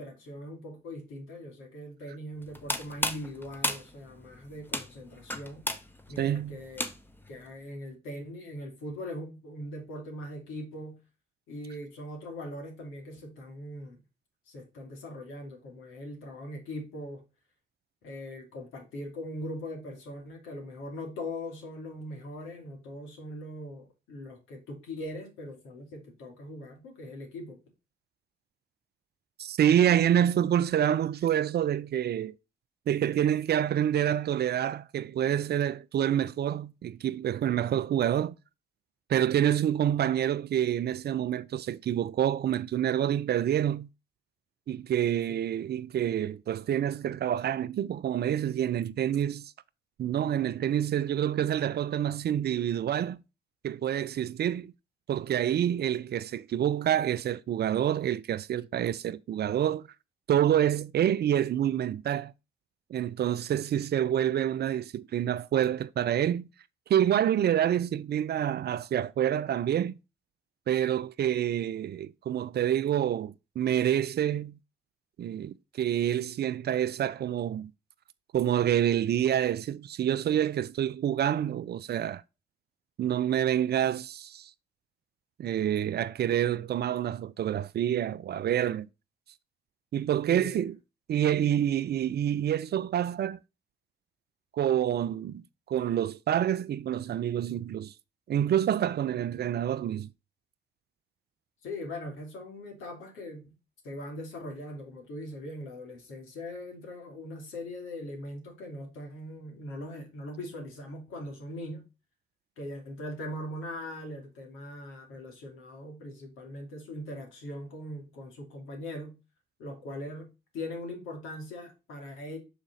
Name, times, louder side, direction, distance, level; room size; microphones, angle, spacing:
voice 1, 0.0-5.6 6.1-6.9 7.3-11.0 11.5-14.0 14.5-17.2 18.0-27.6 45.3-45.4 90.3-90.6 101.6-103.5 103.8-111.8 112.6-119.2 119.6-120.3 120.5-122.4, left 1 dB, 75° left, 2.5 m, -41 dB
sound 1, 2.4-7.3, left 1 dB, 10° left, 1.2 m, -34 dB
voice 2, 6.2-6.6 29.4-32.3 32.9-38.4 39.1-43.9 44.7-49.5 50.0-53.2 53.6-54.7 55.1-59.9 60.3-62.3 62.9-66.5 66.9-70.0 70.7-74.6 75.2-77.7 78.3-82.2 83.0-84.5 85.4-88.9 89.9-90.7 91.1-93.4 94.5-95.4 95.7-97.9 98.3-100.1, right 10 dB, 50° right, 0.5 m, -27 dB
6.1 x 5.0 x 4.0 m
hypercardioid pair, 50°, 21 cm